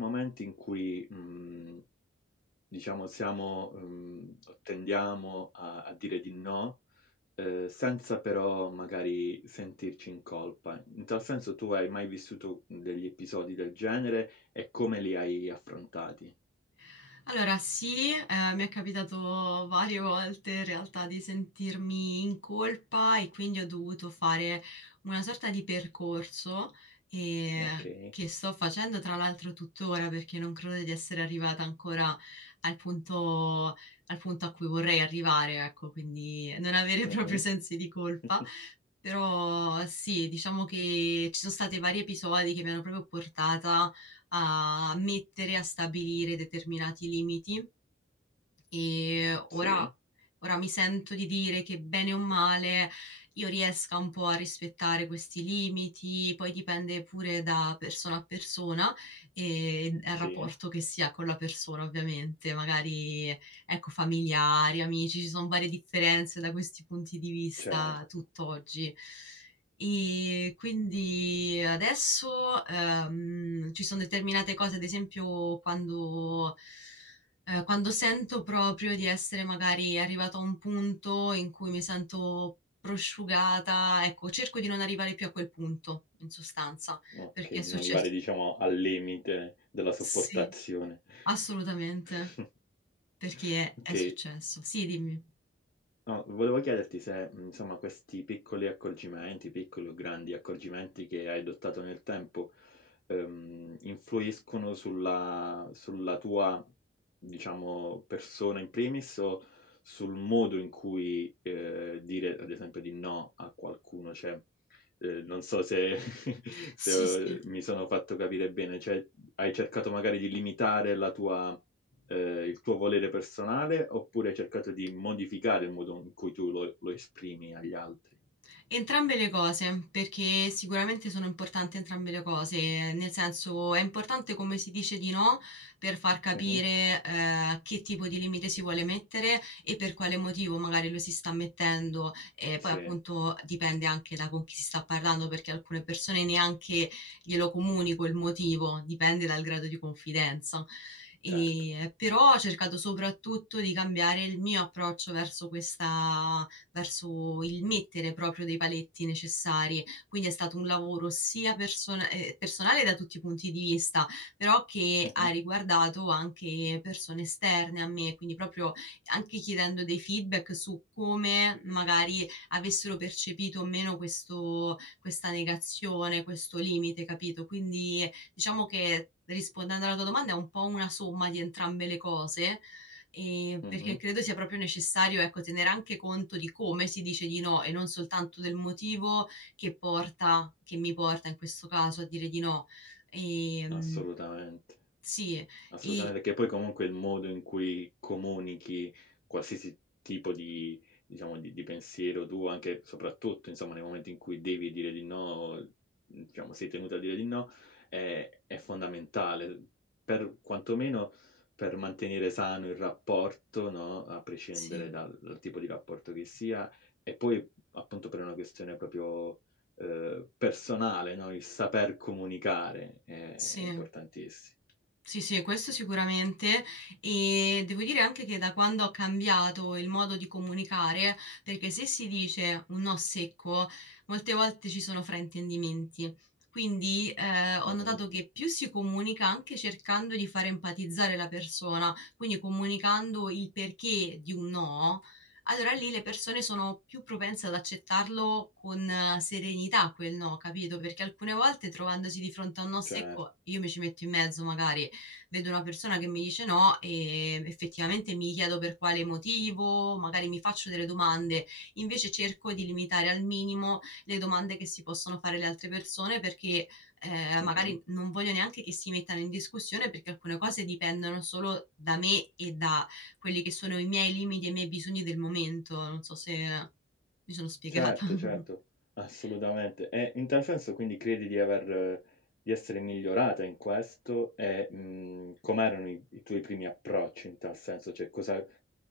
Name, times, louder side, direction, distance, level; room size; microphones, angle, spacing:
voice 1, 0.0-1.8 2.7-4.4 4.6-6.7 7.4-16.3 27.6-28.1 37.1-37.4 49.5-49.9 60.2-60.5 67.6-68.0 87.1-91.3 92.1-92.5 93.3-93.6 93.9-94.2 96.1-106.6 107.2-114.4 114.7-121.6 122.1-127.9 136.5-136.6 142.6-142.9 151.3-151.4 165.2-165.3 183.6-184.0 193.7-194.6 195.7-199.7 200.0-200.8 201.1-205.7 206.1-209.7 210.1-216.8 217.1-217.5 217.7-219.3 219.8-224.5 237.6-238.0 252.9-253.2 267.4-267.7 277.7-278.6 279.0-282.0 282.5-288.6, left 2 dB, 50° left, 0.6 m, -34 dB
voice 2, 16.8-27.9 28.1-38.7 39.0-47.7 48.7-49.9 50.4-69.5 69.8-77.1 77.5-82.5 82.8-88.0 90.3-90.5 91.3-92.3 93.2-95.2 116.5-117.4 128.5-179.0 179.3-194.0 195.0-196.1 214.5-214.9 223.4-223.9 225.1-236.1 236.5-245.2 245.5-276.7 277.3-278.4, left 1 dB, 70° left, 1.5 m, -32 dB
5.2 x 2.6 x 2.2 m
head